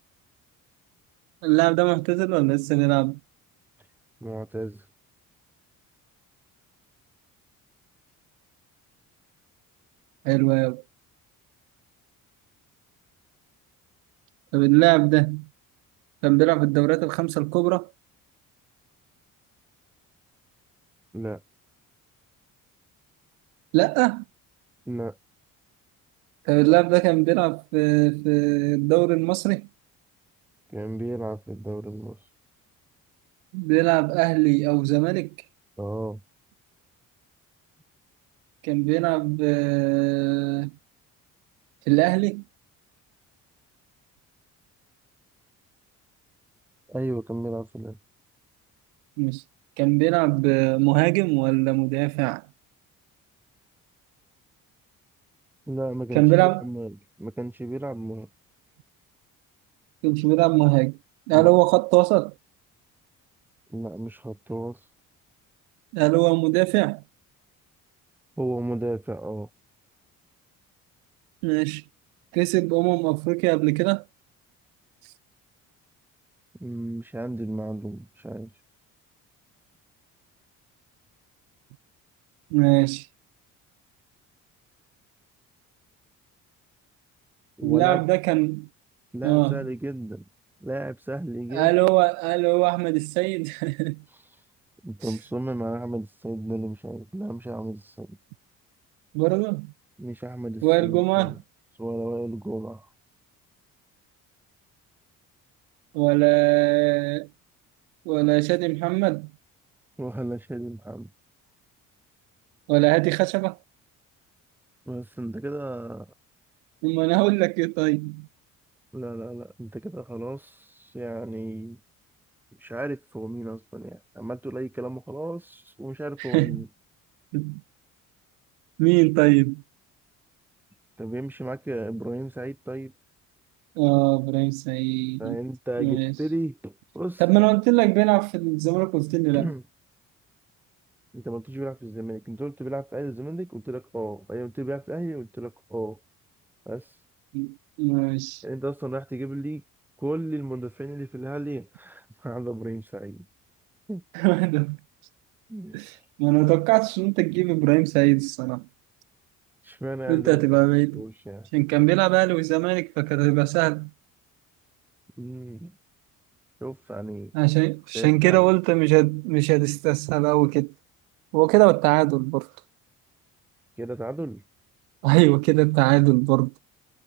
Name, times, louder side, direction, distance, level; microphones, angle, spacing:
voice 1, 1.4-3.2 10.3-10.8 14.5-15.4 16.2-17.9 23.7-24.2 26.5-29.7 33.5-35.3 38.6-40.7 41.9-42.4 49.2-49.4 49.8-52.4 56.1-56.6 60.0-61.0 61.3-62.3 65.9-67.0 71.4-71.8 72.3-74.0 82.5-83.0 87.6-88.7 89.2-89.6 91.5-94.0 99.1-99.7 100.6-101.3 105.9-107.3 108.1-109.3 112.7-113.5 116.8-118.2 126.3-126.6 127.3-127.6 128.8-129.6 133.8-135.4 135.8-136.1 137.2-139.5 147.3-148.4 154.2-154.8 155.7-155.8 156.2-158.6 160.1-161.0 161.5-163.9 167.3-170.7 171.3-172.5 175.0-176.5, right 31 dB, 80° right, 0.7 m, -21 dB
voice 2, 4.2-4.8 21.1-21.4 24.9-25.2 30.7-32.2 35.8-36.2 46.9-48.0 55.7-58.3 61.3-61.6 63.7-64.8 68.4-69.5 76.6-78.5 87.6-88.0 89.1-90.2 90.6-91.7 94.1-94.2 94.8-98.2 100.0-101.4 101.8-102.9 110.0-111.1 114.9-116.1 118.9-121.8 122.6-126.7 131.0-132.9 135.2-137.2 139.3-139.6 141.1-146.0 146.7-146.9 148.4-149.6 150.0-153.3 153.9-154.0 155.5-155.8 159.6-160.6 160.9-161.5 165.2-165.7 166.6-167.3 167.9-168.5 173.8-174.4, right 1 dB, 5° right, 0.8 m, -33 dB
hypercardioid pair, 50°, 42 cm